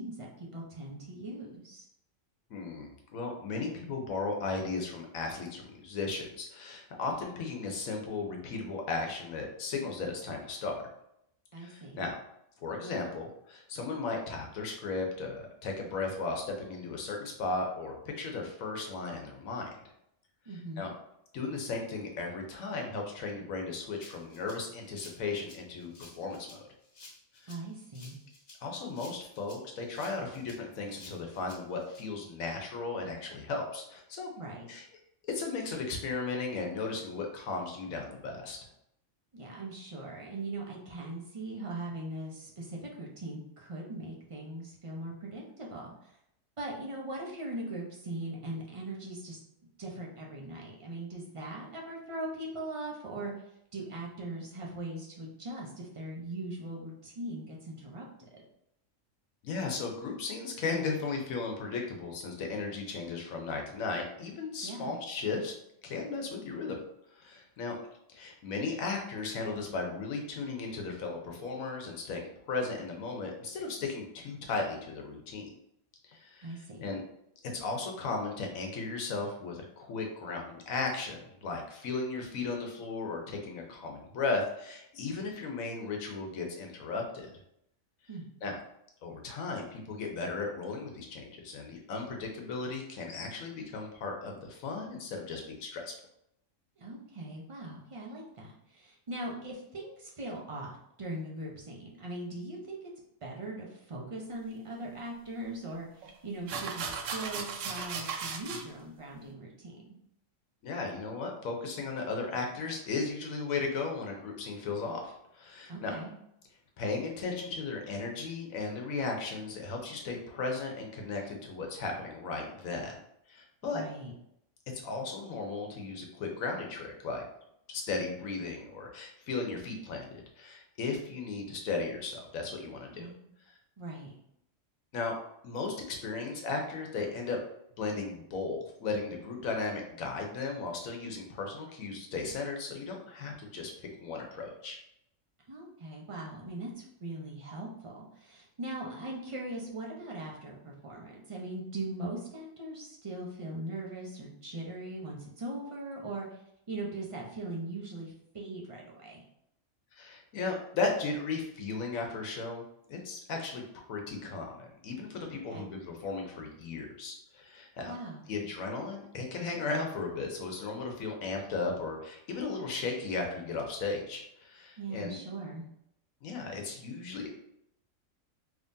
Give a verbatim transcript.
that people tend to use? Hmm. Well, many people borrow ideas from athletes or musicians, often picking a simple, repeatable action that signals that it's time to start. I see. Now, for example, someone might tap their script, uh, take a breath while stepping into a certain spot, or picture their first line in their mind. Hmm. Now, doing the same thing every time helps train your brain to switch from nervous anticipation into performance mode. I see. Also, most folks, they try out a few different things until they find what feels natural and actually helps. So Right. it's a mix of experimenting and noticing what calms you down the best. Yeah, I'm sure. And you know, I can see how having a specific routine could make things feel more predictable. But you know, what if you're in a group scene and the energy is just different every night? I mean, does that ever throw people off? Or do actors have ways to adjust if their usual routine gets interrupted? Yeah, so group scenes can definitely feel unpredictable since the energy changes from night to night. Even Yeah. small shifts can mess with your rhythm. Now, many actors handle this by really tuning into their fellow performers and staying present in the moment instead of sticking too tightly to the routine. I see. And it's also common to anchor yourself with a quick grounding action, like feeling your feet on the floor or taking a calming breath, even if your main ritual gets interrupted. Hmm. Now, over time, people get better at rolling with these changes, and the unpredictability can actually become part of the fun instead of just being stressful. Okay. Wow. Yeah, I like that. Now, if things feel off during the group scene, I mean, do you think it's better to focus on the other actors or, you know, should you still try to use your own grounding routine? Yeah, you know what? Focusing on the other actors is usually the way to go when a group scene feels off. Now, Okay. paying attention to their energy and the reactions, it helps you stay present and connected to what's happening right then. But Right. it's also normal to use a quick grounding trick like steady breathing or feeling your feet planted if you need to steady yourself. That's what you want to do. Mm, right. Now, most experienced actors, they end up blending both, letting the group dynamic guide them while still using personal cues to stay centered so you don't have to just pick one approach. Okay. Wow. I mean, that's really helpful. Now, I'm curious, what about after a performance? I mean, do most actors still feel nervous or jittery once it's over? Or, you know, does that feeling usually fade right away? Yeah, that jittery feeling after a show, it's actually pretty common, even for the people who've Okay. been performing for years. Now, Wow. the adrenaline, it can hang around for a bit, so it's normal to feel amped up or even a little shaky after you get off stage. Yeah, I'm And sure. yeah, it's usually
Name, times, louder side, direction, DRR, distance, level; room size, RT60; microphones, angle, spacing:
voice 1, 0.0-1.9 11.5-12.0 20.5-20.9 27.5-28.2 34.4-34.7 39.3-46.1 46.6-49.4 49.8-53.3 53.7-58.1 64.6-65.0 76.4-76.8 88.1-88.2 96.8-102.8 103.2-109.8 115.7-116.1 123.7-124.1 132.9-133.3 133.8-134.1 145.5-156.4 156.7-159.2 165.5-165.6 167.9-168.3 174.8-175.6, right 2 dB, 35° right, -2 dB, 0.6 m, -40 dB
voice 2, 2.5-10.8 11.6-12.2 12.6-19.7 20.8-20.9 21.3-26.6 27.3-27.5 28.6-34.3 34.7-34.8 35.3-38.6 59.4-65.5 65.8-66.8 67.1-67.8 68.1-75.5 76.1-76.5 76.8-77.0 77.4-87.3 88.4-88.6 89.0-96.0 110.6-115.9 116.8-123.0 123.3-123.8 124.7-127.2 127.7-133.1 134.9-135.2 135.4-137.4 137.8-144.8 159.9-167.9 168.3-175.2 176.2-177.3, left 4 dB, 85° left, 2 dB, 1.2 m, -36 dB
Rattle (instrument), 24.0-32.0, left 2 dB, 55° left, 1.2 m, -54 dB
sound 1, 104.8-104.9 106.0-106.1 106.5-108.6, right 5 dB, 70° right, 0.9 m, -36 dB
3.7 x 3.0 x 2.6 m, 0.76 s
omnidirectional pair, 1.4 m